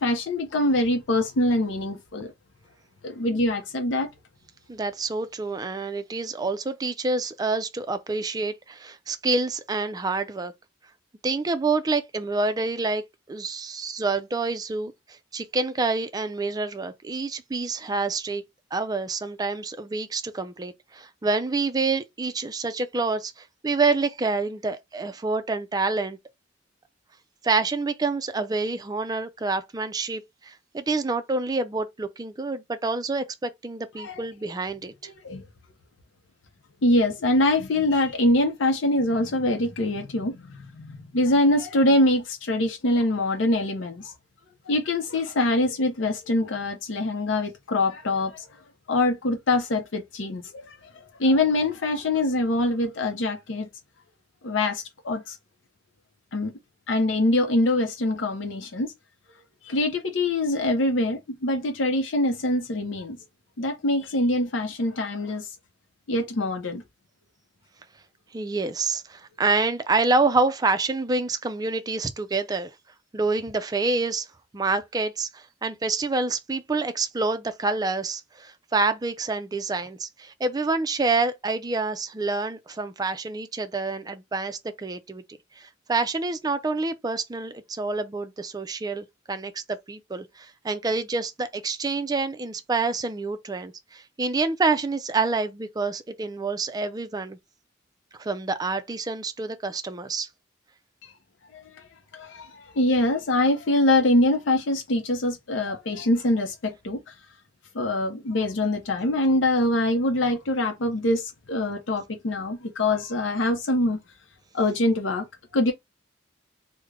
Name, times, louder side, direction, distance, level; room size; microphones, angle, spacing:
voice 1, 0.0-2.3 3.0-4.1 34.0-34.2 35.2-35.4 36.8-44.1 44.7-48.4 48.9-50.9 51.2-53.7 54.4-55.4 56.3-56.5 56.9-58.9 59.6-63.2 63.6-65.5 66.1-66.8 101.5-101.6 102.1-107.0 107.7-114.0 114.5-115.3 115.5-115.7, left 1 dB, 75° left, 0.6 m, -24 dB
voice 2, 4.7-10.5 11.2-13.0 13.3-14.9 15.3-18.4 18.7-26.2 27.4-34.9 68.3-72.7 73.1-74.3 74.5-85.2 85.6-97.4 98.2-100.3, right 3 dB, 20° right, 0.4 m, -27 dB
3.2 x 2.1 x 3.5 m
head